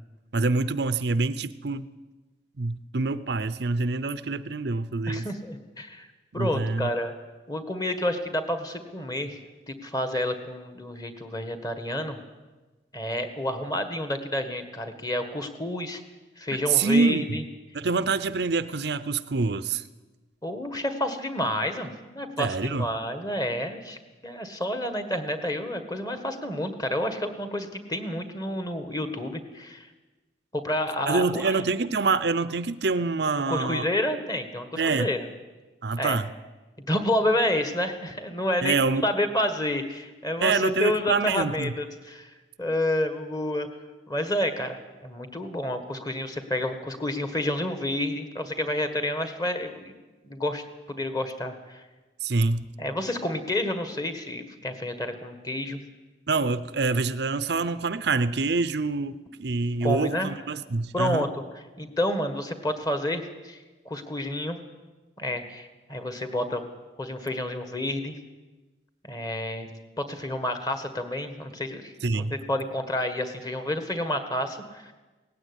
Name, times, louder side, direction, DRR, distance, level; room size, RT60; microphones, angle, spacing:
voice 1, 0.3-1.9 2.6-5.3 6.3-6.9 16.7-17.4 17.7-19.8 22.4-22.9 31.1-33.9 34.8-35.1 35.8-36.3 38.6-39.1 40.4-41.7 52.2-52.6 56.3-61.3 72.0-72.3, right 3 dB, 60° right, 14 dB, 0.6 m, -26 dB
voice 2, 5.1-6.1 6.3-7.1 7.5-9.4 9.7-12.2 12.9-16.0 16.4-17.4 20.4-24.0 24.2-29.9 30.5-31.5 33.5-35.2 36.0-36.2 36.9-38.8 39.0-43.7 44.1-49.9 50.2-51.8 52.8-55.8 59.8-60.3 60.9-61.4 61.8-64.6 65.2-66.6 67.0-68.2 69.0-69.7 70.0-71.9 72.3-74.9, left 1 dB, 20° left, 8 dB, 1.7 m, -29 dB
18.0 x 15.5 x 9.8 m, 1.2 s
head